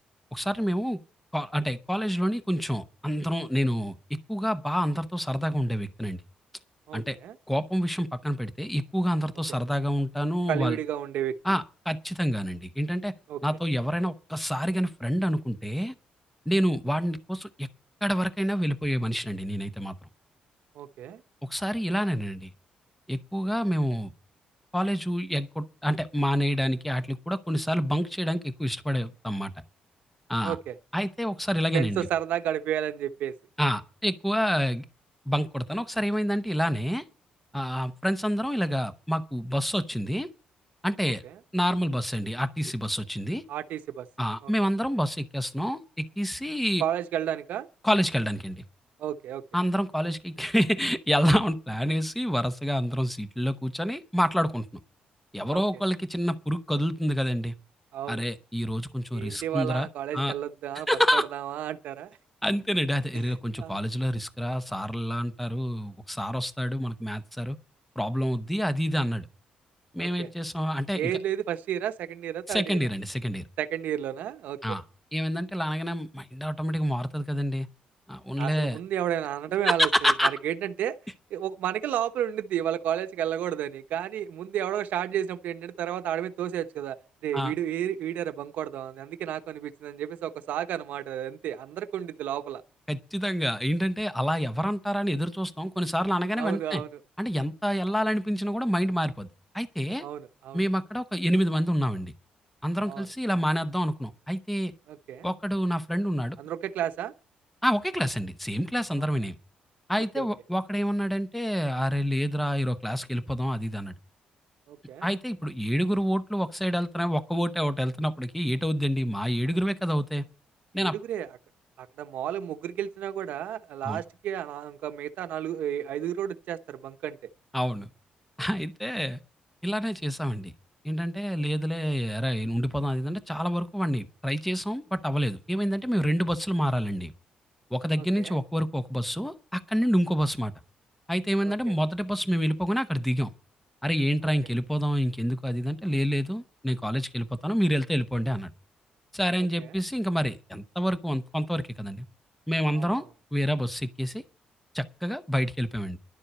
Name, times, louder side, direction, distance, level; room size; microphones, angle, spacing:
voice 1, 0.3-1.0 1.3-6.2 6.9-7.2 7.5-10.8 11.4-13.1 13.4-15.9 16.5-17.7 18.0-19.9 21.4-22.5 23.1-24.1 24.7-29.5 30.3-30.6 30.9-32.1 33.6-34.8 35.3-37.0 37.5-40.3 40.8-41.2 41.5-43.4 44.2-46.8 47.8-48.6 49.5-54.7 55.3-57.5 58.1-59.9 60.1-60.3 60.9-61.3 62.4-67.6 68.0-69.3 69.9-71.1 72.5-73.5 74.6-74.8 75.1-77.7 78.1-78.8 79.6-80.3 87.3-87.5 92.9-96.8 97.2-99.3 99.5-100.1 100.5-102.1 102.6-104.7 105.2-106.4 107.6-109.3 109.9-113.9 115.0-120.2 120.7-120.9 123.8-124.0 127.5-127.9 128.4-129.2 129.6-130.5 130.8-137.1 137.7-140.5 141.1-143.3 143.8-148.5 149.1-152.1 152.5-153.0 153.3-154.2 154.7-156.0, equal, 5° left, 0.8 m, -28 dB
voice 2, 6.9-7.4 10.5-11.3 13.3-13.4 20.7-21.2 30.4-30.8 31.7-33.3 41.0-41.3 43.5-44.1 44.4-44.5 46.8-47.7 49.0-49.4 55.5-55.6 57.9-58.2 59.1-62.2 63.6-63.8 70.0-70.3 70.9-72.8 73.6-74.8 78.4-81.0 81.3-92.6 96.3-97.0 100.0-100.6 102.9-103.1 104.9-105.3 106.4-107.1 110.2-110.3 114.7-115.1 120.7-121.3 121.8-127.2 138.0-138.4 141.4-141.7 149.6-149.7 152.7-152.9, right 10 dB, 75° right, 0.9 m, -32 dB
11.5 x 7.4 x 8.0 m
cardioid pair, 175°, 3 cm